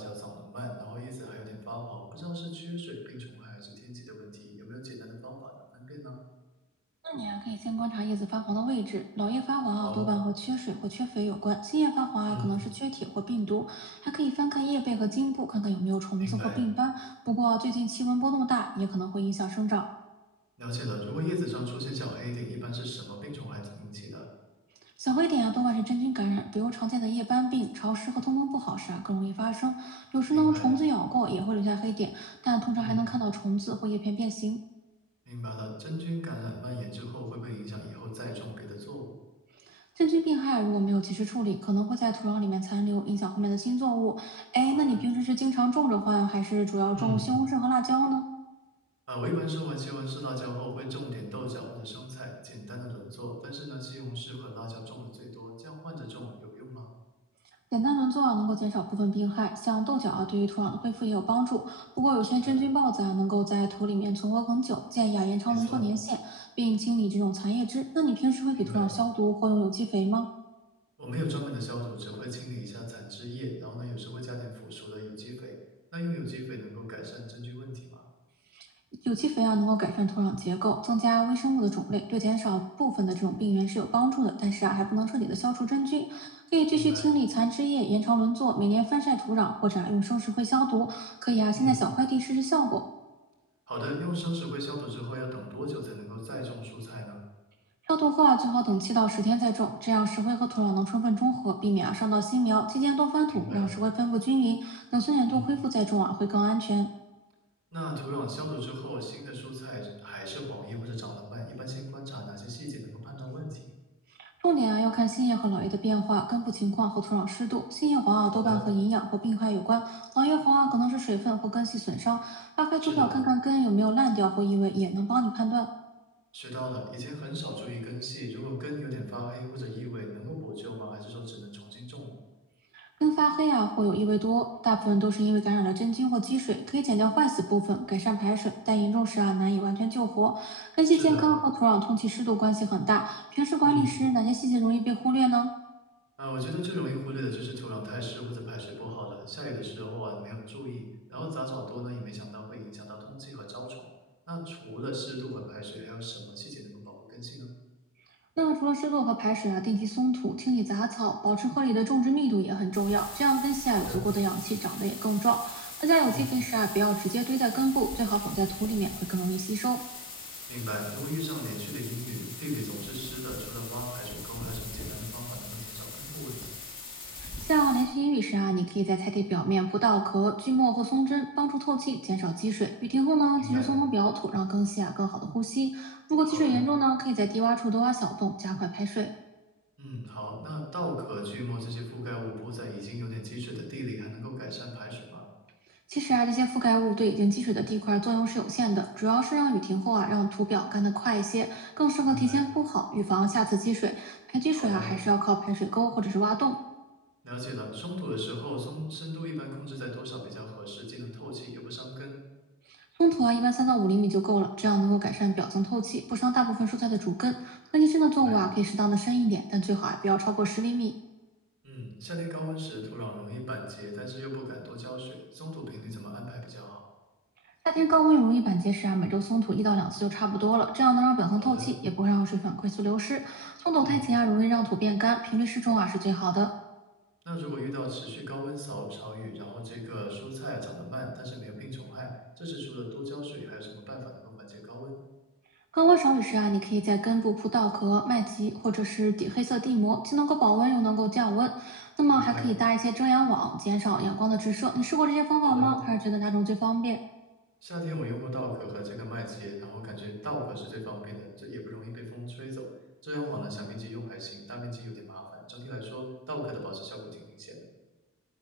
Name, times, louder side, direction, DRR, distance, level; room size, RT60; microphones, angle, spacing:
voice 1, 0.0-6.2 9.8-10.0 12.3-12.6 16.2-16.6 20.6-24.3 30.3-30.7 32.8-33.0 35.3-39.1 44.6-45.0 46.9-47.3 49.1-56.9 62.4-62.6 65.5-65.8 68.5-68.9 71.0-75.5 75.9-78.0 86.7-87.1 91.5-91.8 93.7-97.2 103.3-103.7 105.3-105.5 107.7-113.7 118.2-118.6 122.8-123.1 126.3-132.1 140.9-141.3 143.6-143.9 146.2-153.9 154.3-157.5 163.7-164.0 166.0-166.3 170.5-176.5 183.4-183.7 186.2-186.6 189.8-195.3 202.1-202.4 204.5-204.9 207.2-212.2 218.2-218.4 221.6-226.9 231.3-231.7 233.8-234.0 237.2-245.0 252.1-252.5 255.4-255.7 257.6-262.7 263.0-267.7, equal, 85° right, 0 dB, 4.3 m, -37 dB
voice 2, 7.0-19.9 25.0-34.6 39.7-48.2 57.7-70.3 78.5-78.7 79.0-92.8 97.9-106.9 114.2-125.7 132.7-145.5 158.4-169.8 177.2-189.1 195.9-206.6 213.0-220.9 227.6-236.5 245.7-257.0, right 3 dB, 45° right, 7 dB, 0.5 m, -26 dB
sound 1, 162.7-177.8, left 3 dB, 25° left, 2.3 m, -42 dB
11.0 x 8.8 x 6.8 m, 1.1 s
head